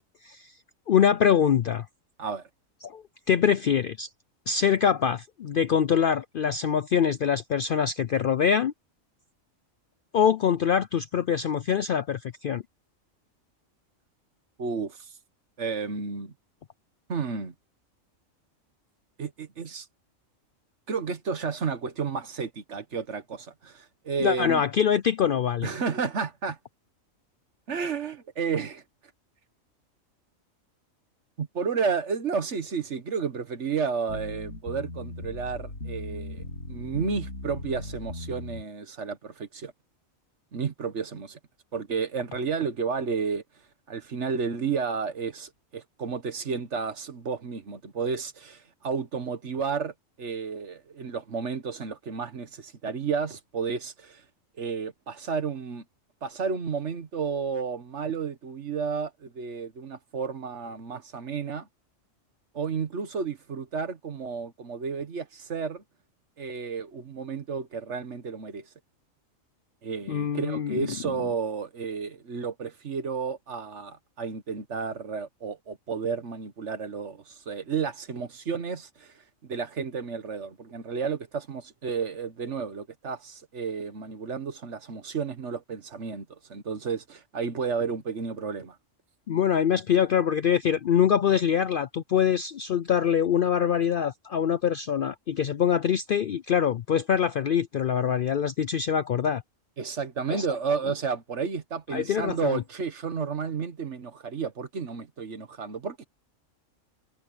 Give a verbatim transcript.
Una pregunta. A ver. ¿Qué prefieres? ¿Ser capaz de controlar las emociones de las personas que te rodean o controlar tus propias emociones a la perfección? Uf. em, hmm, e- e- es, creo que esto ya es una cuestión más ética que otra cosa. No, no, Em, aquí lo ético no vale. eh, por una. No, sí, sí, sí. Creo que preferiría eh, poder controlar eh, mis propias emociones a la perfección. Mis propias emociones. Porque en realidad lo que vale al final del día es, es cómo te sientas vos mismo. Te podés automotivar eh, en los momentos en los que más necesitarías. Podés eh, pasar un, pasar un momento malo de tu vida de, de una forma más amena o incluso disfrutar como, como debería ser eh, un momento que realmente lo merece. Eh, creo que Mm, eso eh, lo prefiero a, a intentar o, o poder manipular a los, eh, las emociones de la gente a mi alrededor, porque en realidad lo que estás, emo- eh, de nuevo, lo que estás eh, manipulando son las emociones, no los pensamientos. Entonces ahí puede haber un pequeño problema. bueno, ahí me has pillado, claro, porque te voy a decir, nunca puedes liarla. Tú puedes soltarle una barbaridad a una persona y que se ponga triste y, claro, puedes ponerla feliz, pero la barbaridad la has dicho y se va a acordar. Exactamente, o, o sea, por ahí está Ahí tienes pensando, razón. che, yo normalmente me enojaría, ¿por qué no me estoy enojando? ¿Por qué?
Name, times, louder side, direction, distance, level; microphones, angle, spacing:
voice 1, 0.9-1.9 2.8-4.1 4.5-8.7 10.1-12.6 24.2-25.7 70.1-70.9 89.3-99.4 100.3-100.5 101.9-102.6, left 8 dB, 60° left, 0.5 m, -24 dB
voice 2, 14.6-15.1 15.6-16.3 17.1-17.5 19.2-19.9 20.9-24.6 25.6-26.6 27.7-28.8 31.4-39.7 40.5-41.4 41.7-43.4 43.9-54.2 54.6-55.8 56.2-61.7 62.5-65.8 66.4-68.7 69.8-79.1 79.4-88.8 99.8-106.0, right 5 dB, 60° right, 1.6 m, -32 dB
sound 1, 34.1-38.6, left 1 dB, 80° left, 7.2 m, -38 dB
omnidirectional pair, 1.4 m